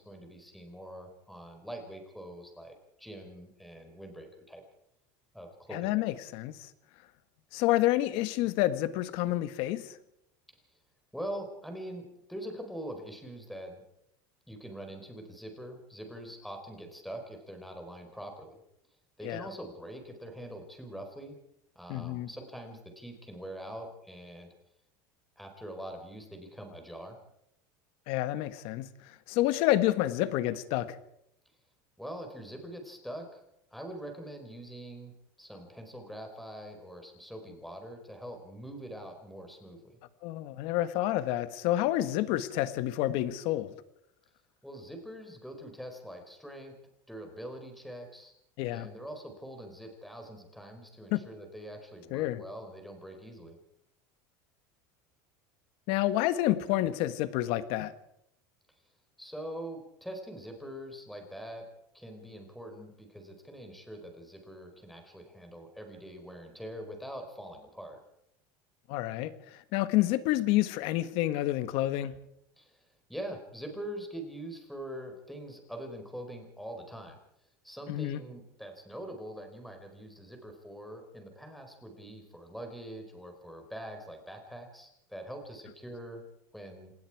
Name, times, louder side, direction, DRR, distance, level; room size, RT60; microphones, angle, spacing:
voice 1, 0.0-4.6 5.3-5.9 10.5-10.6 11.1-13.8 14.5-18.6 19.2-21.4 21.7-24.5 25.4-27.2 32.0-33.4 33.7-35.1 35.4-40.0 44.6-46.8 47.1-48.3 48.7-53.6 59.2-61.7 61.9-68.0 72.6-77.2 77.6-86.2 86.5-86.9, right 1 dB, ahead, 4 dB, 4.4 m, -43 dB
voice 2, 5.7-6.7 7.5-9.9 19.2-19.5 21.9-22.3 28.1-31.0 40.2-43.7 48.6-48.9 51.1-51.2 52.1-52.4 55.9-57.9 68.9-72.2 77.9-78.2, left 15 dB, 65° left, 13 dB, 1.6 m, -29 dB
27.5 x 19.5 x 4.9 m, 0.77 s
supercardioid pair, 130°, 10 cm